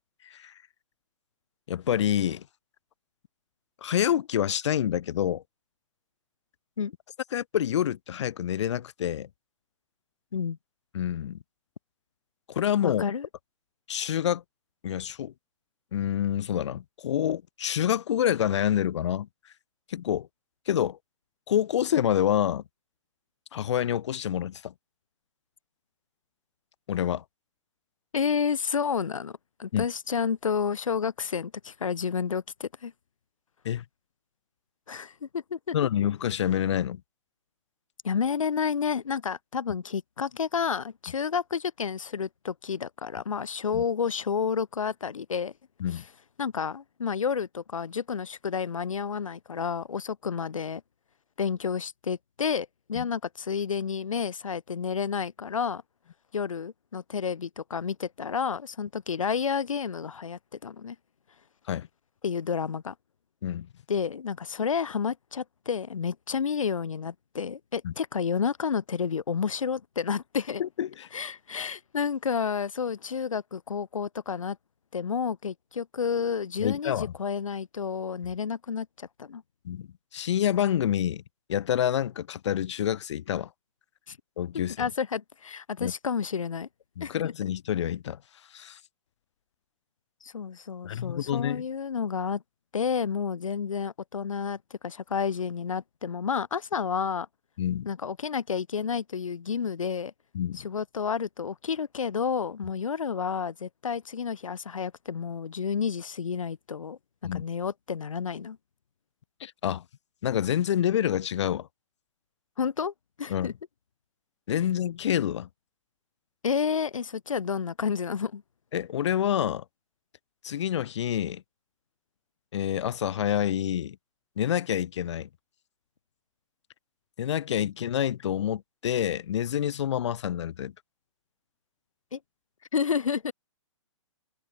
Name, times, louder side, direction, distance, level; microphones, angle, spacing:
voice 1, 1.7-2.4 3.8-5.4 7.3-9.3 10.9-11.4 12.5-13.0 13.9-14.4 14.8-15.3 15.9-19.3 19.9-20.3 20.7-21.0 21.5-22.6 23.5-24.7 26.9-27.2 29.7-29.9 33.6-33.8 35.7-37.0 43.7-43.8 45.8-46.0 52.9-53.0 61.7-61.9 63.4-63.7 67.8-67.9 70.6-71.1 76.6-77.1 79.6-79.9 80.1-81.2 81.5-83.5 84.4-84.7 85.8-85.9 87.0-88.2 88.5-88.8 90.8-91.6 97.6-97.9 100.3-100.7 107.2-107.4 109.4-109.8 110.2-111.7 113.3-113.5 114.5-115.5 118.7-119.6 120.4-121.4 122.5-124.0 124.4-125.3 127.2-130.7, left 10 dB, 60° left, 2.0 m, -27 dB
voice 2, 12.8-13.3 28.1-32.9 34.9-35.8 38.0-45.5 45.9-46.0 46.4-50.8 51.4-55.8 56.3-61.0 62.2-62.9 63.9-70.6 71.1-74.6 74.9-79.4 84.1-84.2 84.8-86.7 87.0-87.3 90.2-92.4 92.7-97.3 97.8-100.1 100.5-108.6 112.6-113.5 116.4-118.4 127.6-127.7 132.1-132.2 132.7-133.3, left 6 dB, 85° left, 2.6 m, -30 dB
hypercardioid pair, 145°, 17 cm